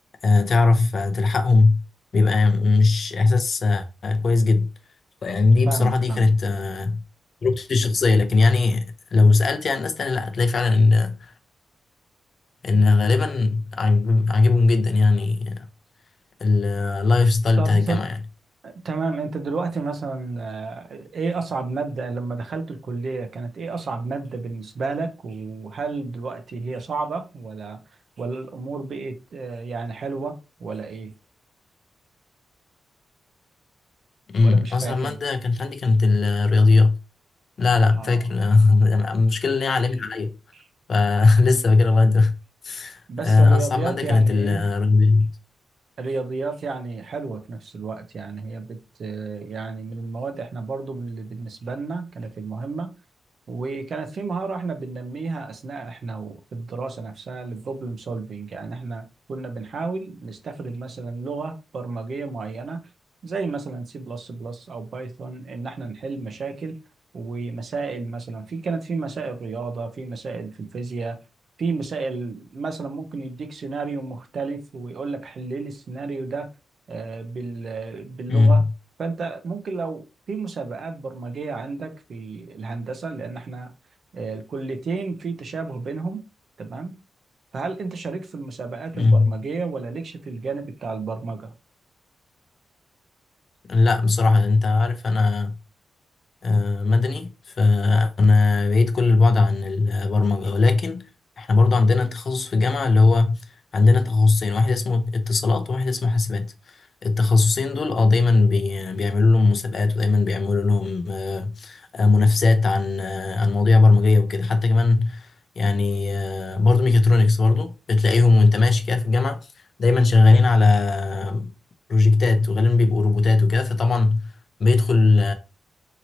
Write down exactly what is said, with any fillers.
آه، تعرف آه، تلحقهم، بيبقى مش إحساس آه، آه، كويس جدا. يعني دي بصراحة فاهمك دي فاهم. كانت آه، تجربتي الشخصية. لكن يعني لو سألت يعني ناس تانية، لا هتلاقي فعلا إن إن غالبا عاجب- عاجبهم جدا يعني اللايف ستايل بتاع طب الجامعة يعني. تمام. انت دلوقتي مثلا آه، ايه اصعب مادة لما دخلت الكلية؟ كانت ايه اصعب مادة بالنسبة لك؟ وهل دلوقتي هي صعبة ولا ولا الامور بقت آه، يعني حلوة ولا ايه؟ ولا أمم، مش أصعب فاكر؟ مادة كانت عندي كانت الرياضيات. لا لا فاكر. اه. المشكلة إن هي علمت عليا، فلسه فاكرها لغاية دلوقتي. بس آه، أصعب مادة الرياضيات كانت يعني ايه؟ الرياضيات. الرياضيات يعني حلوة في نفس الوقت، يعني هي بت يعني من المواد احنا برضو اللي بالنسبة لنا كانت المهمة. وكانت في مهارة احنا بننميها أثناء احنا في الدراسة نفسها، البروبلم سولفينج. يعني احنا كنا بنحاول نستخدم مثلا لغة برمجية معينة زي مثلا سي بلس بلس أو بايثون، إن احنا نحل مشاكل ومسائل. مثلا في كانت في مسائل رياضة، في مسائل في الفيزياء، في مسائل مثلا ممكن يديك سيناريو مختلف ويقول لك حل لي السيناريو ده آه، بال- باللغة. أمم، فانت ممكن لو في مسابقات برمجيه عندك في الهندسه، لان احنا آه، الكليتين في تشابه بينهم، تمام. فهل انت شاركت في المسابقات أمم. البرمجيه ولا ليكش في الجانب بتاع البرمجه؟ لا بصراحة أنت عارف أنا آه، مدني، فأنا بعيد كل البعد عن البرمجة. ولكن إحنا برضو عندنا تخصص في الجامعة اللي هو عندنا تخصصين، واحد اسمه اتصالات وواحد اسمه حاسبات. التخصصين دول اه دايما بي- بيعملوا لهم مسابقات، ودايما بيعملوا لهم آه، آه، منافسات عن آه، عن مواضيع برمجية وكده. حتى كمان يعني آه، برضو ميكاترونكس برضو بتلاقيهم وانت ماشي كده في الجامعة دايما شغالين على بروجكتات، وغالبا بيبقوا روبوتات وكده. فطبعا بيدخل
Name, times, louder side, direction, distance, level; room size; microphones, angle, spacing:
voice 1, 0.2-1.8 2.1-4.7 5.2-7.0 7.4-11.3 12.6-15.7 16.4-18.2 34.3-37.0 37.6-40.4 40.9-42.3 42.6-45.3 78.3-78.6 88.9-89.3 93.7-95.6 96.4-101.1 101.4-103.4 103.7-119.5 119.8-121.5 121.9-124.3 124.6-125.3, left 3 dB, 50° left, 0.5 m, -19 dB
voice 2, 5.7-6.3 17.6-18.0 18.6-27.8 28.2-31.1 34.4-35.2 37.9-38.2 40.5-40.6 43.1-44.6 46.0-52.9 53.5-62.8 63.2-66.8 67.1-71.2 71.6-76.5 76.9-78.6 79.0-83.7 84.1-86.2 86.6-87.0 87.5-91.5, right 4 dB, 55° right, 0.6 m, -31 dB
2.9 x 2.7 x 2.9 m
wide cardioid pair, 125°, 0 cm